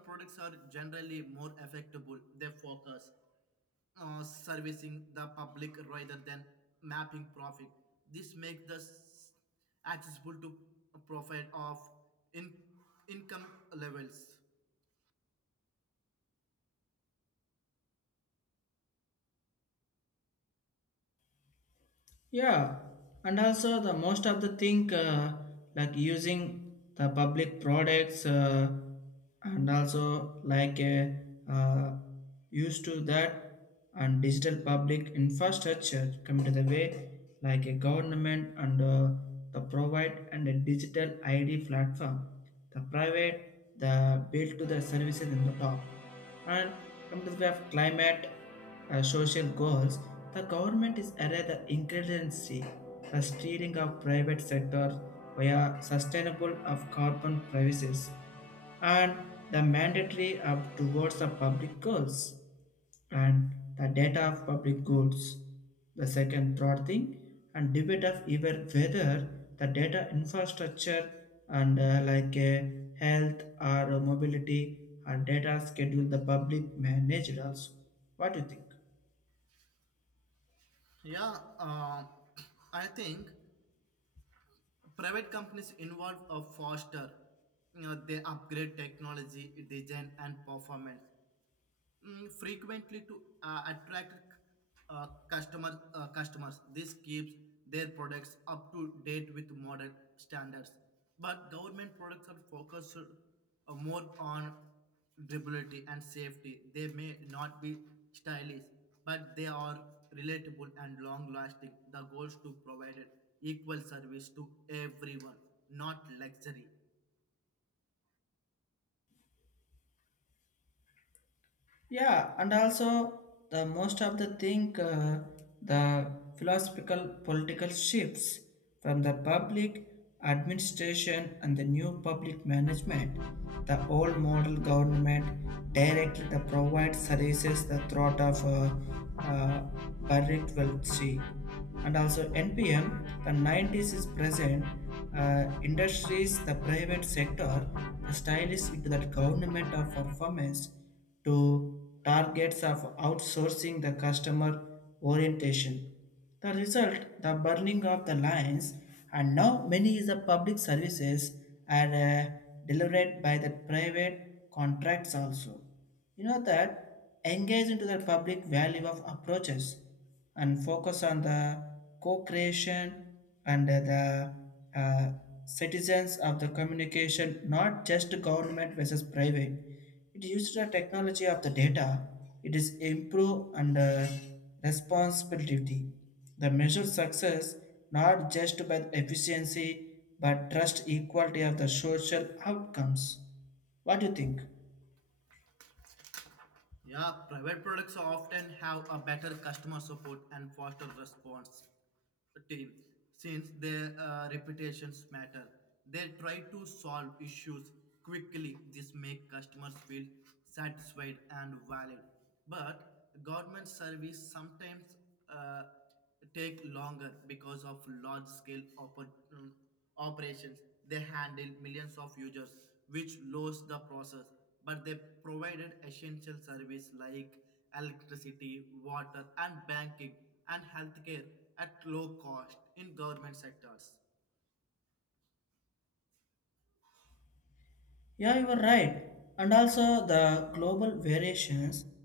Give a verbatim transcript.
Products are generally more effective. They focus uh, servicing the public rather than mapping profit. This makes this accessible to profit of in, income levels. Yeah, and also the most of the thing uh, like using the public products uh, and also like uh, uh, used to that and digital public infrastructure come to the way like a government and uh, the provide and a digital I D platform, the private the build to the services in the top and come to the way of climate uh, social goals, the government is array the incredency, the steering of private sector via sustainable of carbon prices and the mandatory up towards the public goals and the data of public goods. The second broad thing and debate of even whether the data infrastructure and uh, like uh, health or mobility or data schedule the public managed also. What do you think? Yeah, uh, I think private companies involved are faster. You know, they upgrade technology, design, and performance mm, frequently to uh, attract uh, customer uh, customers. This keeps their products up to date with modern standards. But government products are focused uh, more on durability and safety. They may not be stylish, but they are relatable and long lasting. The goal is to provide equal service to everyone, not luxury. Yeah, and also the most of the thing, uh, the philosophical political shifts from the public administration and the new public management. The old model government directly the provide services the thought of uh, uh, direct wealthy and also N P M, the nineties is present, uh, industries, the private sector, the stylish into that government of performance to targets of outsourcing the customer orientation. The result, the burning of the lines, and now many is the public services are uh, delivered by the private contracts also. You know that engage into the public value of approaches and focus on the co-creation and the uh, citizens of the communication, not just government versus private. It uses the technology of the data. It is improve and uh, responsibility. The measure success not just by the efficiency but trust equality of the social outcomes. What do you think? Yeah, private products often have a better customer support and faster response team since their uh, reputations matter. They try to solve issues quickly. This make customers feel satisfied and valid. But government service sometimes uh, take longer because of large scale oper- um, operations. They handle millions of users, which slows the process. But they provided essential service like electricity, water, and banking and healthcare at low cost in government sectors. Yeah, you are right. And also the global variations.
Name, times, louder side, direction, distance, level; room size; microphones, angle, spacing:
voice 1, 0.0-3.1 4.0-6.5 6.8-7.7 8.1-9.3 9.8-10.6 10.9-11.9 12.3-12.6 13.1-14.4 81.0-83.3 84.8-87.2 87.7-91.0 92.0-94.2 94.9-97.4 97.6-100.0 100.3-100.7 101.2-103.1 103.7-104.6 105.2-107.9 108.2-108.7 109.1-113.1 113.4-115.4 115.7-116.7 195.6-201.7 202.5-202.8 203.2-205.5 205.9-207.7 208.0-210.1 210.5-212.0 212.5-212.8 213.1-214.8 215.3-215.7 216.3-219.5 220.0-220.5 220.8-224.2 224.6-227.3 227.7-230.1 230.5-231.3 231.6-233.9 236.9-237.0, right 4 dB, 70° right, 1.0 m, -43 dB
voice 2, 22.3-22.9 23.2-26.7 27.0-28.9 29.4-31.2 31.5-32.1 32.5-33.4 33.9-37.1 37.4-42.3 42.7-43.4 43.8-45.9 46.4-46.8 47.1-48.3 48.9-55.0 55.4-58.1 58.8-59.2 59.5-62.3 63.1-65.4 66.0-67.2 67.5-71.1 71.5-77.7 78.2-78.6 121.9-123.2 123.5-125.3 125.6-128.4 128.8-129.9 130.2-133.3 133.7-135.5 135.7-138.9 139.2-139.7 140.1-141.3 141.8-144.8 145.1-150.7 151.2-151.8 152.0-154.7 155.0-156.0 156.4-158.8 159.1-161.3 161.7-164.2 164.5-165.6 166.2-166.8 167.2-169.8 170.4-171.6 172.0-173.1 173.5-174.4 174.7-179.7 180.1-184.3 184.6-186.1 186.4-187.5 187.9-189.8 190.2-193.2 193.9-194.6 238.2-239.1 239.4-241.8, left 3 dB, 35° left, 0.6 m, -30 dB
sound 1, 44.6-61.7, left 1 dB, 10° left, 3.0 m, -50 dB
sound 2, 132.7-150.1, left 3 dB, 80° left, 0.8 m, -39 dB
29.5 x 23.5 x 3.7 m
head